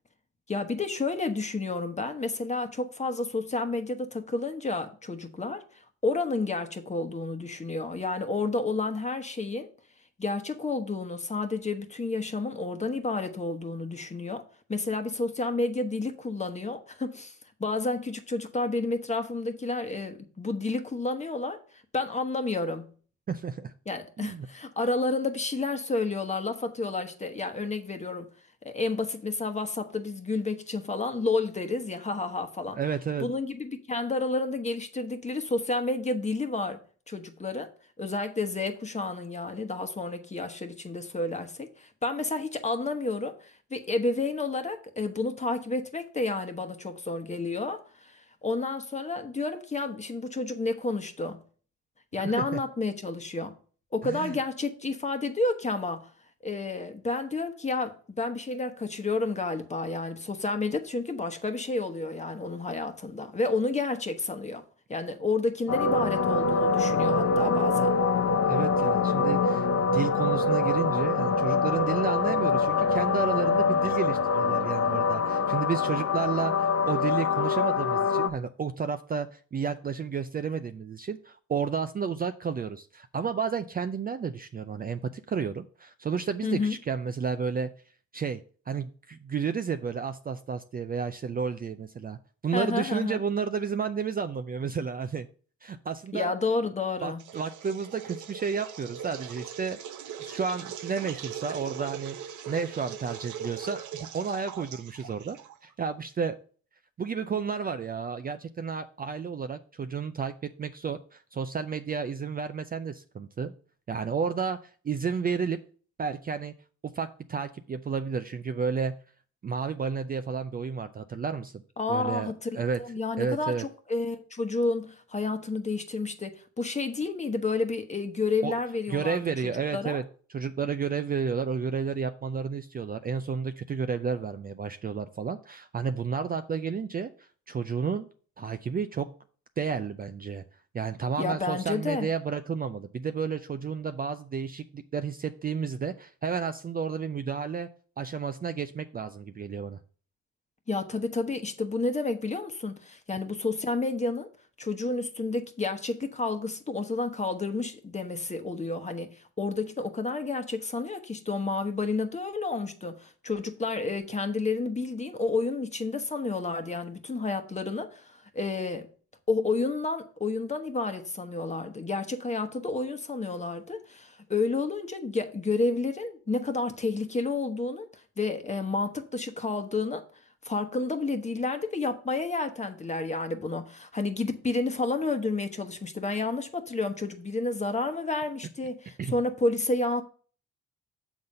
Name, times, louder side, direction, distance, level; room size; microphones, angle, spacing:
voice 1, 0.5-5.6 6.0-9.7 10.2-14.4 14.7-17.3 17.6-21.6 21.9-22.9 23.9-28.3 28.6-32.8 33.2-36.8 37.1-37.7 38.0-51.4 52.1-53.5 53.9-56.1 56.4-64.6 64.9-67.9 86.4-86.7 92.5-93.2 96.1-97.2 121.8-122.5 122.8-130.0 141.2-142.1 150.7-154.3 154.6-168.9 169.3-177.9 178.2-180.0 180.4-190.0, left 3 dB, 25° left, 1.1 m, -30 dB
voice 2, 23.3-23.7 24.2-24.5 32.7-33.3 52.2-52.6 54.0-54.4 68.5-87.7 88.1-88.4 88.7-92.2 92.4-95.3 95.6-96.3 97.0-99.8 100.2-102.2 102.5-105.4 105.6-106.4 107.0-113.5 113.9-114.6 114.8-115.6 116.0-116.5 116.9-118.9 119.4-121.6 121.9-122.8 123.2-123.6 128.4-128.6 128.9-130.0 130.3-138.1 138.4-139.1 139.6-140.4 140.7-147.7 148.0-149.8 189.0-189.1, right 6 dB, 30° right, 0.4 m, -31 dB
sound 1, 65.7-78.3, left 4 dB, 55° left, 0.9 m, -25 dB
sound 2, 97.2-105.7, right 8 dB, 75° right, 0.7 m, -41 dB
7.1 x 4.0 x 6.4 m
cardioid pair, 90°, 30 cm